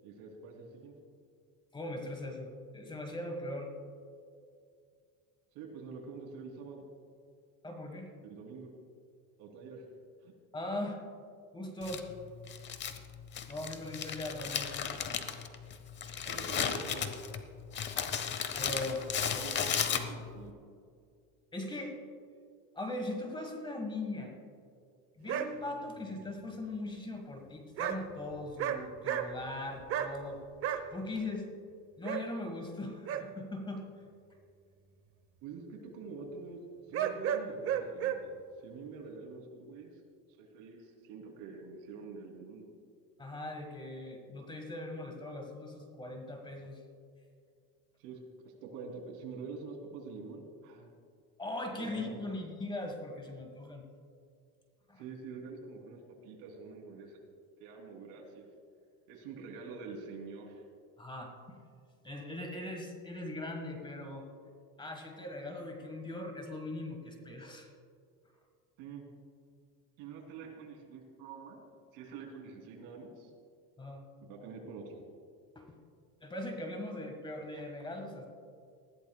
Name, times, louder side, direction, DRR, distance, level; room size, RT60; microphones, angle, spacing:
voice 1, 0.0-0.9 5.5-6.9 8.2-8.7 9.4-9.8 10.2-10.3 16.3-17.2 19.0-19.1 19.4-20.6 35.4-38.3 38.6-39.9 40.4-42.7 48.0-50.9 51.8-52.2 55.0-57.2 57.6-58.5 59.1-60.6 68.8-69.0 70.0-71.6 71.9-73.3 74.2-75.0, right 4 dB, 70° right, 1 dB, 3.0 m, -46 dB
voice 2, 1.7-3.7 7.6-8.1 10.5-11.0 11.5-12.1 13.5-14.9 15.2-15.4 18.6-19.4 21.5-22.0 22.7-24.4 25.2-30.4 30.9-31.4 32.0-33.8 43.2-46.8 51.4-53.9 54.9-55.0 61.0-61.6 62.0-64.2 64.8-67.7 73.8-74.0 75.5-75.6 76.2-78.3, left 2 dB, 15° left, 3 dB, 1.4 m, -40 dB
Crumpling crinkling, 11.8-20.4, left 7 dB, 30° left, 0.8 m, -35 dB
sound 1, 25.3-25.5 27.8-28.0 28.4-28.8 29.0-29.5 29.9-30.1 30.6-30.8 32.0-32.2 33.1-33.2 36.9-38.2, right 10 dB, 40° right, 0.9 m, -32 dB
20.0 x 14.5 x 2.3 m, 2.3 s
cardioid pair, 145°, 37 cm